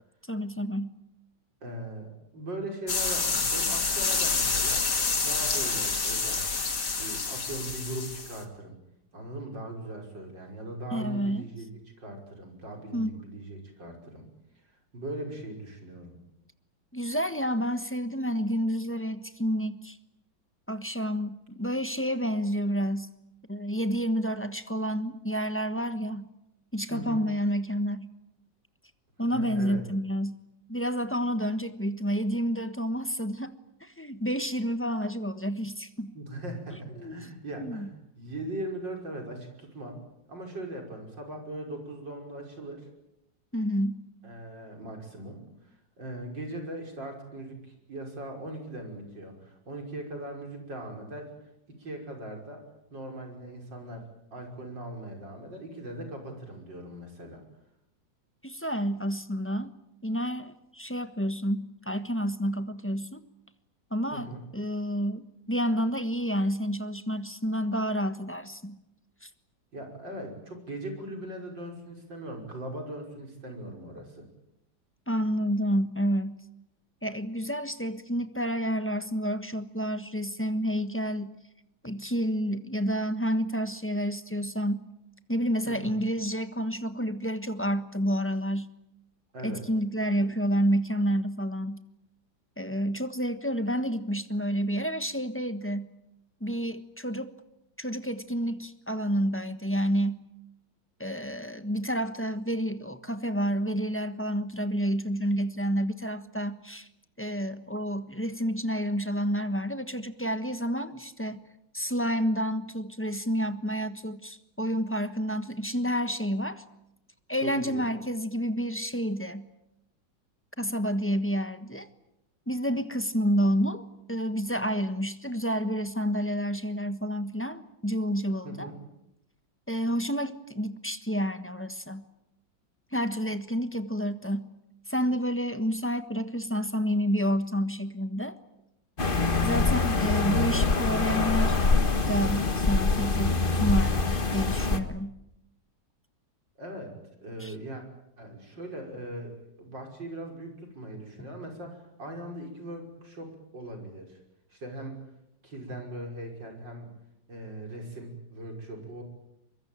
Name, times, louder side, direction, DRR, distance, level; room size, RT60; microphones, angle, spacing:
voice 1, 0.3-1.0 10.9-11.5 12.9-13.1 16.9-20.0 20.7-23.1 23.5-26.3 26.7-28.1 29.2-30.4 30.7-33.5 33.8-36.1 37.0-37.2 37.5-37.9 43.5-44.0 58.4-59.7 60.0-63.2 63.9-68.8 75.1-76.4 77.0-81.3 81.8-84.9 85.3-88.7 89.4-91.8 92.6-95.9 96.4-97.3 97.8-100.2 101.0-106.9 107.2-111.4 111.7-116.6 117.3-119.5 120.6-121.9 122.5-128.7 129.7-132.0 132.9-134.5 134.9-138.3 139.4-145.2 147.4-147.5, equal, 10° left, 10 dB, 1.1 m, -29 dB
voice 2, 1.6-4.9 5.2-6.5 6.9-8.8 9.1-14.3 14.6-16.2 26.9-27.3 29.2-29.8 36.1-40.0 40.3-42.9 44.2-45.4 46.0-51.3 51.7-52.6 52.9-57.4 64.1-64.4 69.7-74.3 85.7-86.0 89.3-89.7 117.4-117.9 128.4-128.8 139.2-139.5 146.6-146.9 147.2-147.8 148.2-154.2 154.5-155.0 155.4-156.9 157.3-159.0, right 1 dB, 70° right, 2 dB, 6.4 m, -40 dB
sound 1, 2.9-8.4, left 4 dB, 60° left, 3.2 m, -28 dB
sound 2, 139.0-144.8, left 3 dB, 30° left, 1.7 m, -24 dB
24.5 x 23.0 x 9.0 m, 0.83 s
omnidirectional pair, 2.1 m